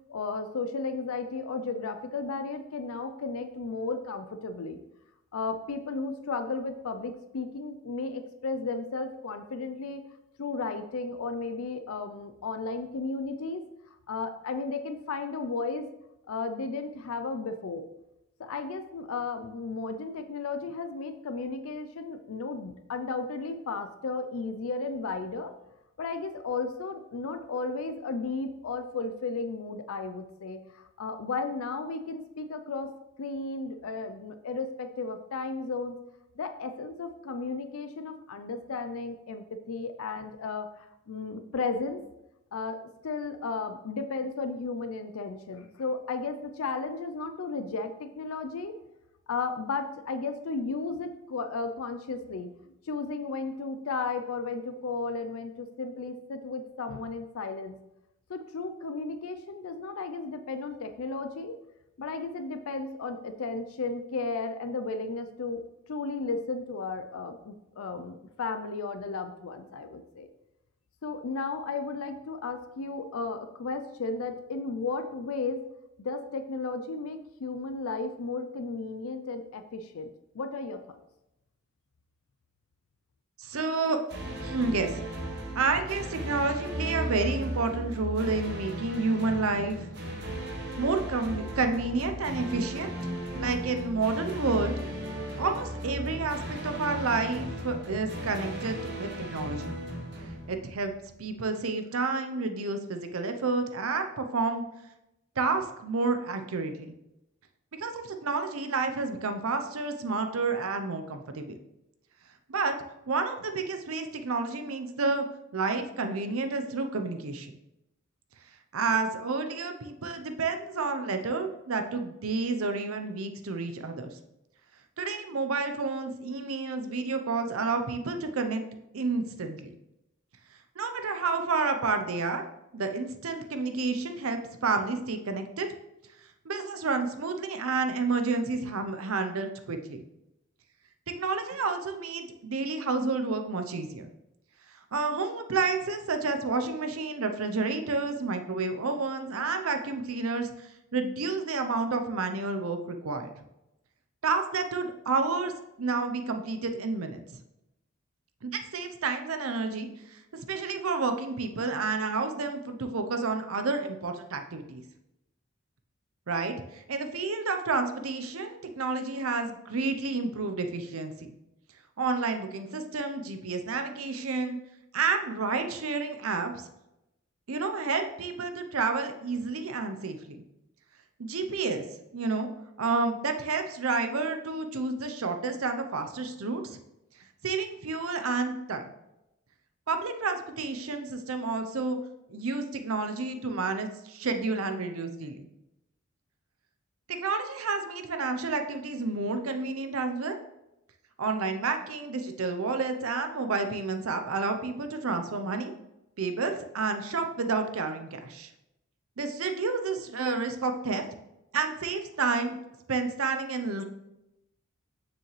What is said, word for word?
or social anxiety or geographical barrier can now connect more comfortably. Uh, people who struggle with public speaking may express themselves confidently through writing or maybe um, online communities. Uh, I mean, they can find a voice uh, they didn't have a before. So I guess uh, modern technology has made communication no undoubtedly faster, easier, and wider. But I guess also not always a deep or fulfilling mood. I would say, uh, while now we can speak across screen, um, irrespective of time zones, the essence of communication, of understanding, empathy, and uh, mm, presence uh, still uh, depends on human intention. So I guess the challenge is not to reject technology, uh, but I guess to use it co- uh, consciously, choosing when to type or when to call and when to simply sit with someone in silence. So true communication does not, I guess, depend on technology, but I guess it depends on attention, care, and the willingness to truly listen to our uh, um, family or the loved ones, I would say. So now I would like to ask you a question that in what ways does technology make human life more convenient and efficient? What are your thoughts? So, yes, I guess technology play a very important role in making human life more com- convenient and efficient. Like in modern world, almost every aspect of our life is connected with technology. It helps people save time, reduce physical effort, and perform tasks more accurately. Because of technology, life has become faster, smarter, and more comfortable. But one of the biggest ways technology makes the life convenient is through communication. As earlier, people depends on letter that took days or even weeks to reach others. Today, mobile phones, emails, video calls allow people to connect instantly. No matter how far apart they are, the instant communication helps families stay connected, business run smoothly, and emergencies ham- handled quickly. Technology also made daily household work much easier. Uh, home appliances such as washing machine, refrigerators, microwave ovens, and vacuum cleaners reduce the amount of manual work required. Tasks that took hours now be completed in minutes. This saves times and energy, especially for working people, and allows them f- to focus on other important activities. Right? In the field of transportation, technology has greatly improved efficiency. Online booking system, G P S navigation, and ride sharing apps, you know, help people to travel easily and safely. G P S, you know, um, that helps driver to choose the shortest and the fastest routes, saving fuel and time. Public transportation system also use technology to manage schedule and reduce delay. Technology has made financial activities more convenient as well. Online banking, digital wallets, and mobile payments app allow people to transfer money, pay bills, and shop without carrying cash. This reduces uh, risk of theft and saves time spent standing in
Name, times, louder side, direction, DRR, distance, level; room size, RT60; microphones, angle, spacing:
voice 1, 0.1-4.8 5.3-10.0 10.4-13.6 14.1-15.9 16.3-17.9 18.4-25.5 26.0-32.9 33.2-36.0 36.4-42.0 42.5-48.7 49.3-52.5 52.9-57.8 58.3-61.6 62.0-65.6 65.9-70.3 71.0-75.7 76.0-80.1 80.3-81.0, left 4 dB, 90° left, 9 dB, 0.5 m, -34 dB
voice 2, 83.4-84.0 84.4-85.0 85.5-89.9 90.8-92.9 93.3-94.8 95.4-99.8 100.5-100.9 101.2-104.6 105.4-106.9 107.8-111.6 112.5-112.7 113.1-115.2 115.5-117.5 118.7-124.2 125.0-128.6 128.9-129.7 130.8-132.4 132.7-135.7 136.4-140.0 141.1-144.1 144.9-153.3 154.2-155.5 155.8-157.4 158.4-160.2 160.5-164.8 166.3-171.3 172.0-174.6 174.9-176.7 177.5-180.4 181.2-181.8 182.1-182.5 182.8-186.8 187.4-188.8 189.9-192.0 192.3-195.5 197.1-200.4 201.2-205.7 206.2-208.5 209.2-211.0 211.5-212.6 212.9-213.8, right 4 dB, 90° right, 7 dB, 0.7 m, -30 dB
sound 1, 84.1-101.1, right 1 dB, 55° right, 1.2 m, -36 dB
7.2 x 6.1 x 3.2 m, 0.89 s
head